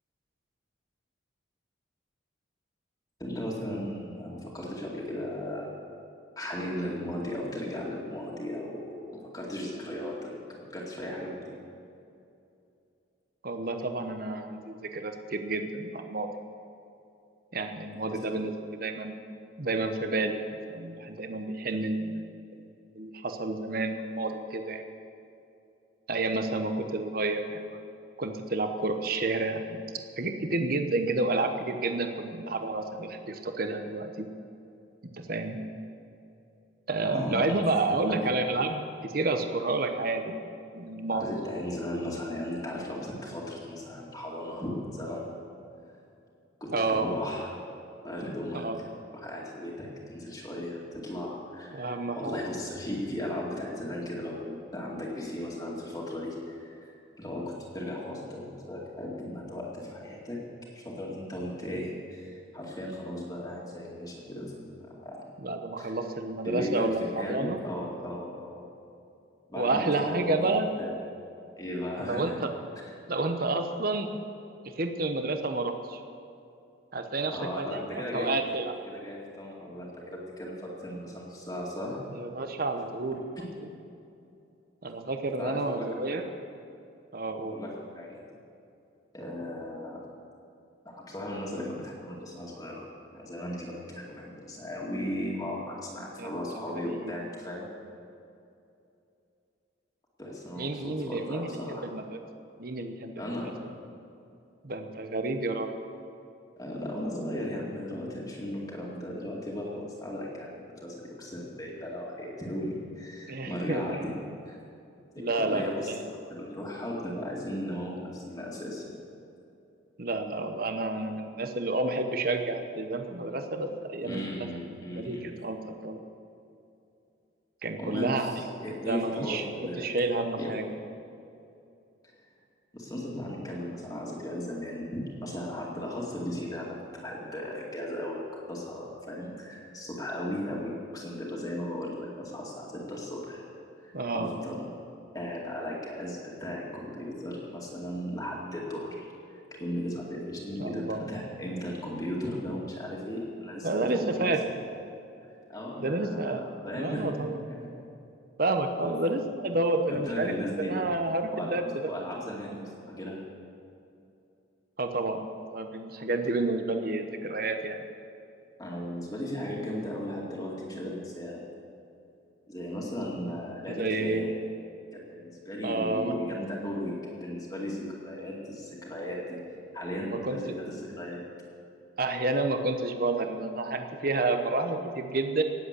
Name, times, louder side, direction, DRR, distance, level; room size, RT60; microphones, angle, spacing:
voice 1, 3.2-5.7 6.4-10.3 10.7-11.5 18.1-18.5 37.0-37.6 37.9-38.2 41.1-45.3 46.6-47.5 48.0-48.9 49.2-60.4 60.7-65.3 65.8-65.9 66.4-68.7 69.5-70.9 71.6-72.4 77.3-78.3 78.8-82.0 85.4-86.3 87.5-88.2 89.1-90.0 90.8-92.9 93.1-97.7 100.2-101.9 103.2-103.6 106.6-114.2 114.5-114.6 115.1-116.0 116.3-118.8 124.0-125.2 127.8-129.9 130.4-130.5 132.7-138.2 138.5-143.4 143.8-144.7 145.1-154.4 155.5-157.7 158.8-158.9 159.9-160.8 161.3-162.7 163.0-163.2 168.6-171.5 172.5-174.3 174.9-179.4 179.7-181.2, left 1 dB, 20° left, -4 dB, 2.3 m, -36 dB
voice 2, 13.4-16.3 17.5-19.2 19.6-22.2 23.0-24.8 26.1-27.8 28.2-29.8 30.2-34.3 35.2-35.6 36.9-40.4 40.7-41.2 46.7-47.1 48.5-48.8 51.7-52.4 65.4-67.6 69.6-70.7 72.0-72.5 73.1-74.1 74.8-76.0 76.9-77.4 77.7-78.7 82.2-83.2 84.8-86.2 87.1-87.6 96.2-97.1 100.5-102.0 102.6-103.2 104.6-105.7 113.3-114.0 115.2-116.0 120.0-124.2 125.0-126.0 127.6-128.3 128.9-129.5 129.8-130.6 143.9-144.3 150.6-151.1 153.6-154.4 155.8-156.4 156.7-157.4 158.4-160.3 160.7-161.9 164.8-165.3 165.5-167.8 173.2-173.3 173.7-174.2 175.6-176.1 180.0-180.4 182.0-185.4, right 2 dB, 50° right, 6 dB, 1.0 m, -30 dB
18.5 x 8.0 x 8.2 m, 2.6 s
head